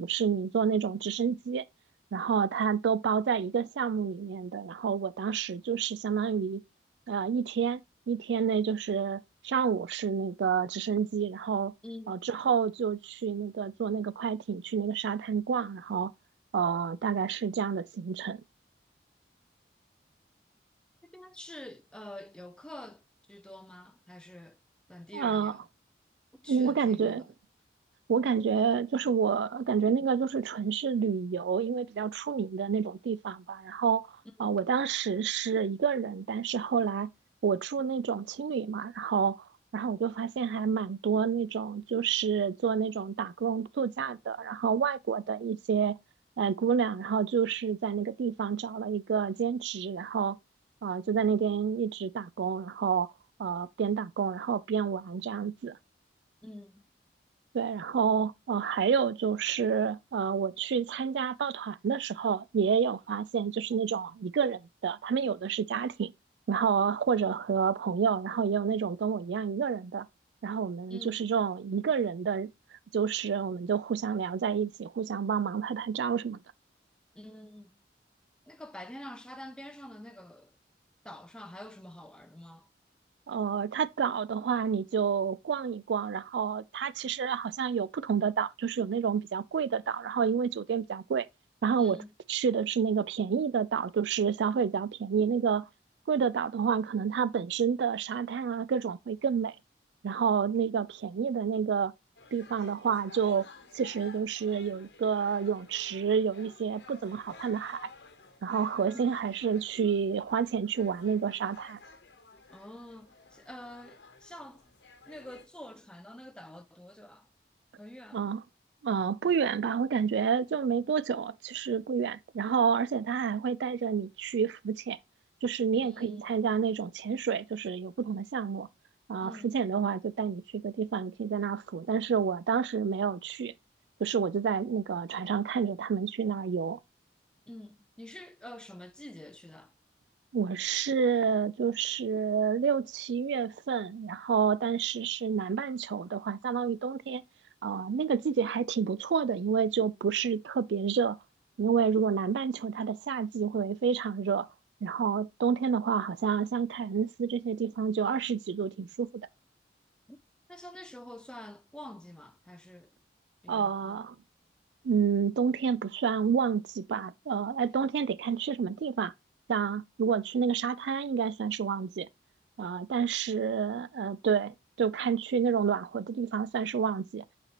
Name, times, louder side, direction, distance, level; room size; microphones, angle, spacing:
voice 1, 0.0-1.6 2.1-6.6 7.1-7.8 8.1-11.7 12.1-16.1 16.5-18.4 25.1-25.5 26.5-27.2 28.1-34.1 34.4-37.1 37.4-39.4 39.7-46.0 46.4-50.4 50.8-53.1 53.4-55.8 57.5-66.1 66.5-70.1 70.4-72.5 72.9-76.4 83.3-91.3 91.6-92.0 92.3-95.7 96.1-99.5 100.0-101.9 102.3-103.5 103.7-107.8 108.4-111.8 118.1-118.4 118.8-125.0 125.4-128.7 129.1-133.5 134.0-136.8 140.3-147.2 147.6-151.2 151.6-154.5 154.8-159.3 163.5-164.2 164.8-169.1 169.5-172.1 172.6-177.2, right 7 dB, 90° right, 0.4 m, -29 dB
voice 2, 11.8-12.2 21.0-23.0 23.3-24.6 24.9-25.6 26.3-27.3 34.4-34.6 56.4-56.9 70.9-71.2 77.1-77.8 78.5-80.5 81.0-82.7 91.8-92.1 108.5-109.0 112.5-114.6 115.1-117.3 117.8-118.3 125.8-126.4 129.2-129.5 137.5-139.7 160.1-160.2 160.5-162.9 163.4-164.0, left 1 dB, 5° left, 0.5 m, -47 dB
sound 1, 102.2-115.5, left 3 dB, 80° left, 1.0 m, -53 dB
8.8 x 4.2 x 2.9 m
head